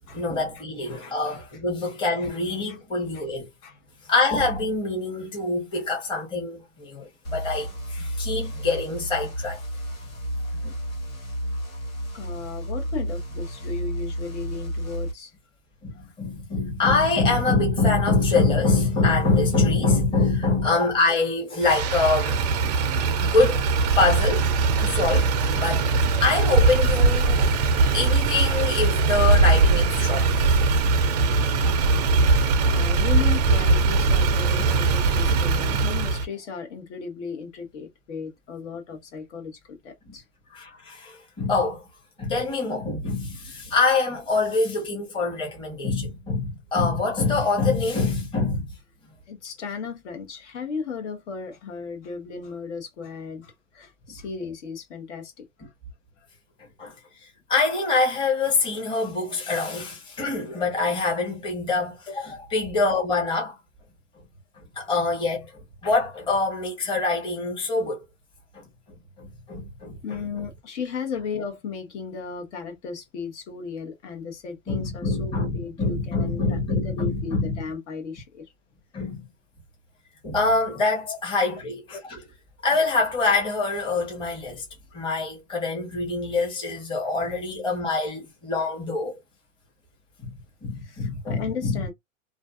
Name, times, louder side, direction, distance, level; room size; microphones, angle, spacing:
voice 1, 0.1-3.5 4.0-9.6 10.6-10.7 15.8-22.4 23.2-23.6 24.0-24.5 24.8-30.9 35.7-35.8 40.1-40.2 40.5-41.9 42.2-48.7 56.8-56.9 57.2-63.6 64.8-65.4 65.8-68.0 68.5-68.7 69.2-70.2 74.7-77.6 78.9-79.2 80.2-82.3 82.6-84.6 84.9-89.2 90.2-90.3 90.6-91.8, left 3 dB, 10° left, 0.9 m, -25 dB
sound 1, 7.2-15.1, equal, 90° left, 1.6 m, -32 dB
voice 2, 12.1-15.3 15.9-16.1 32.6-40.2 49.3-55.7 70.0-76.6 76.8-78.5 81.1-81.2 90.8-91.9, left 5 dB, 60° left, 1.0 m, -35 dB
Motor vehicle (road), 21.6-36.2, right 3 dB, 30° right, 0.4 m, -21 dB
2.5 x 2.4 x 2.3 m
hypercardioid pair, 135°, 41 cm